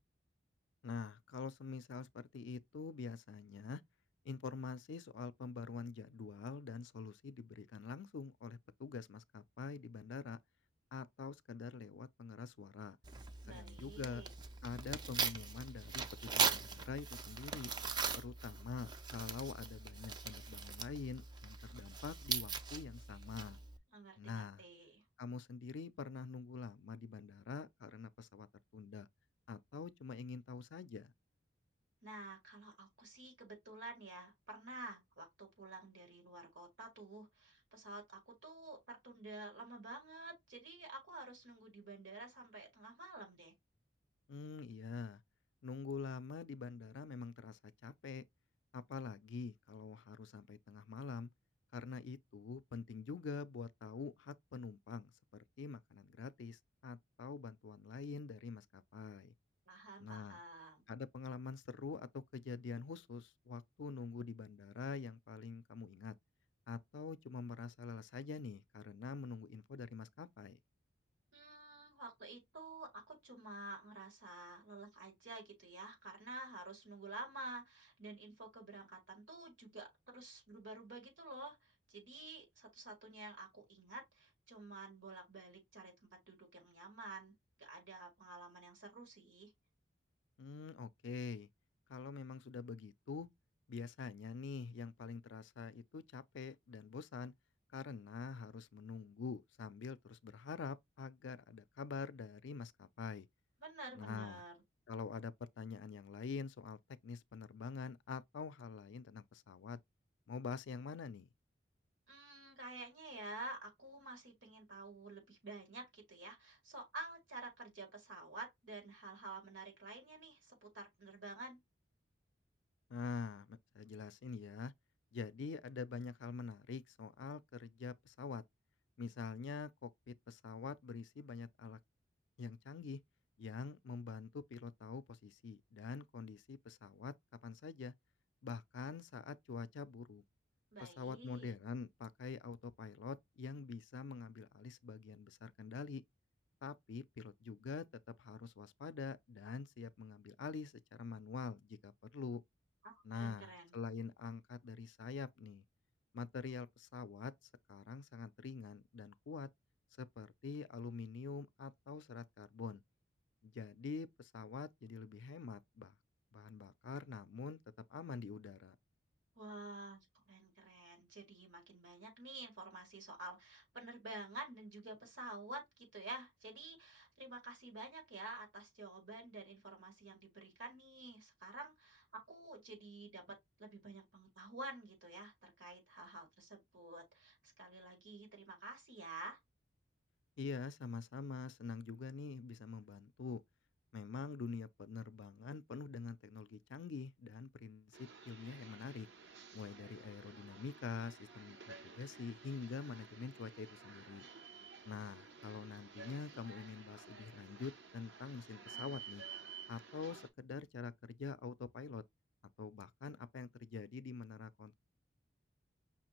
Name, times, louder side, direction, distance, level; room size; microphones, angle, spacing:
voice 1, 0.8-3.8 4.2-10.4 10.9-13.0 13.5-14.2 14.6-17.7 18.2-23.6 24.2-24.6 25.2-28.5 28.7-29.1 29.5-31.1 44.3-45.2 45.6-48.2 48.7-51.3 51.7-55.1 55.6-59.3 60.0-60.4 60.9-66.1 66.7-70.6 90.4-91.5 91.9-93.3 93.7-97.3 97.7-103.3 104.0-104.4 104.9-109.8 110.3-111.3 122.9-124.7 125.1-128.4 129.0-131.8 132.4-133.0 133.4-137.1 137.4-137.9 138.4-140.2 140.8-146.0 146.6-147.9 148.2-152.4 153.0-155.6 156.1-157.3 157.7-159.5 160.0-162.8 163.4-166.0 166.3-167.6 167.9-168.8 190.4-193.4 193.9-199.1 199.5-204.3 204.8-209.2 209.7-212.0 212.6-214.7, left 5 dB, 75° left, 0.4 m, -46 dB
Tearing, 13.0-23.8, right 5 dB, 25° right, 0.3 m, -41 dB
voice 2, 13.4-14.3 23.9-25.0 32.0-43.5 59.7-60.8 71.3-79.9 80.1-87.3 87.6-89.5 103.6-104.5 112.1-121.6 140.7-141.5 152.8-153.8 169.4-189.4, right 2 dB, 85° right, 2.3 m, -50 dB
sound 1, 197.9-210.3, right 5 dB, 65° right, 0.6 m, -54 dB
5.6 x 2.6 x 2.9 m
head